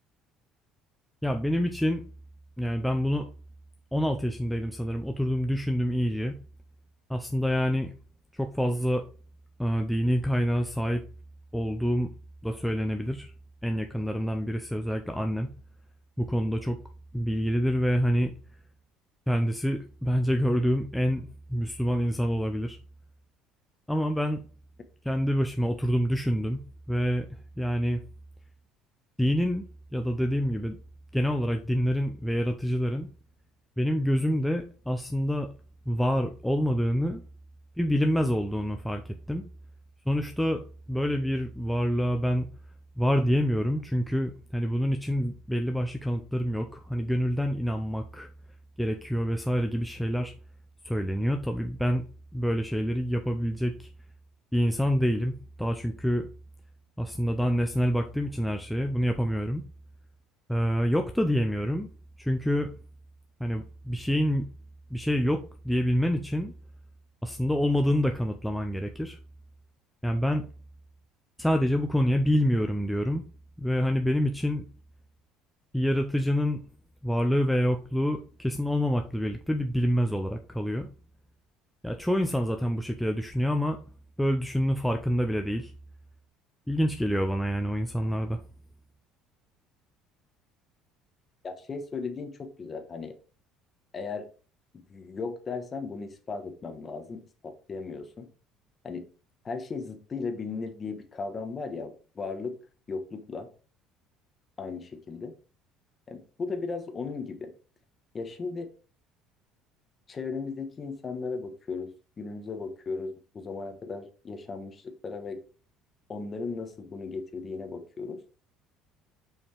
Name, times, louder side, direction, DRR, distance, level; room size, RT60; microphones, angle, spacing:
voice 1, 1.2-2.0 2.6-3.3 3.9-6.3 7.1-7.9 8.3-9.0 9.6-11.0 11.5-12.1 12.4-13.3 13.6-15.5 16.2-16.8 17.1-18.3 19.3-22.8 23.9-24.4 25.0-26.6 26.9-27.3 27.6-28.0 29.2-29.6 29.9-30.8 31.1-33.1 33.8-35.5 35.9-37.2 37.8-39.4 40.1-40.6 40.9-42.5 43.0-48.3 48.8-50.3 50.8-52.0 52.3-53.9 54.5-56.3 57.0-59.6 60.5-61.9 62.2-62.7 63.4-64.5 64.9-66.5 67.2-69.2 70.0-70.4 71.4-73.2 73.6-74.6 75.7-76.6 77.0-80.9 81.8-83.8 84.2-85.7 86.7-88.4, equal, ahead, 4 dB, 0.6 m, -27 dB
voice 2, 91.4-93.2 93.9-94.3 94.7-98.3 98.8-99.1 99.4-102.6 102.9-103.5 104.6-105.3 106.1-107.5 108.1-108.7 110.1-111.9 112.2-115.4 116.1-118.2, left 4 dB, 25° left, 6 dB, 1.3 m, -36 dB
7.0 x 5.7 x 3.5 m, 0.37 s
cardioid pair, 140°, 0 cm